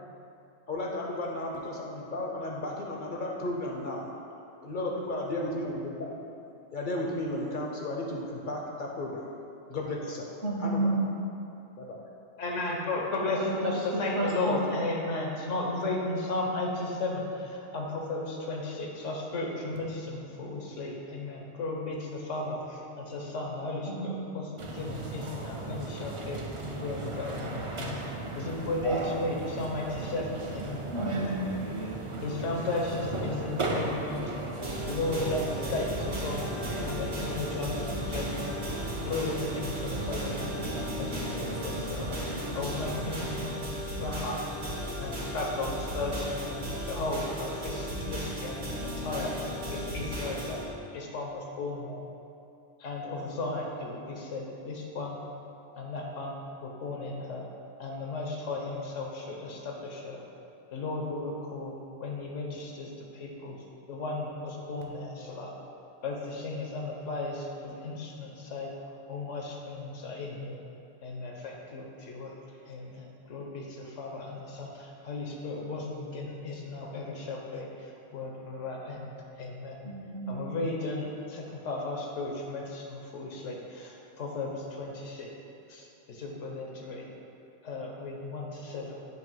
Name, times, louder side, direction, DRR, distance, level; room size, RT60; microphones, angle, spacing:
voice 1, 0.7-4.0 4.6-6.1 6.7-9.2 9.7-10.2 10.6-10.9 11.9-12.0, left 1 dB, 55° left, -1 dB, 0.6 m, -34 dB
voice 2, 10.4-11.0 13.4-14.6 23.9-24.2 28.3-28.4 30.9-31.5 79.8-80.4, right 2 dB, 65° right, -4 dB, 1.5 m, -31 dB
voice 3, 12.4-28.1 28.4-30.9 32.2-36.5 36.8-43.5 44.0-44.4 44.7-50.6 50.9-52.0 52.8-55.2 55.8-56.3 56.6-57.5 57.8-60.2 60.7-61.7 62.0-63.6 63.9-65.5 66.0-68.7 69.1-70.6 71.0-72.3 72.7-79.1 79.4-79.8 80.3-85.3 85.7-87.1 87.6-88.9, left 2 dB, 85° left, -1 dB, 1.2 m, -35 dB
sound 1, 24.6-43.5, right 2 dB, 45° right, 0.4 m, -37 dB
sound 2, 34.6-50.6, equal, 90° right, 1.8 m, -36 dB
7.8 x 2.8 x 5.5 m, 2.7 s
omnidirectional pair, 1.2 m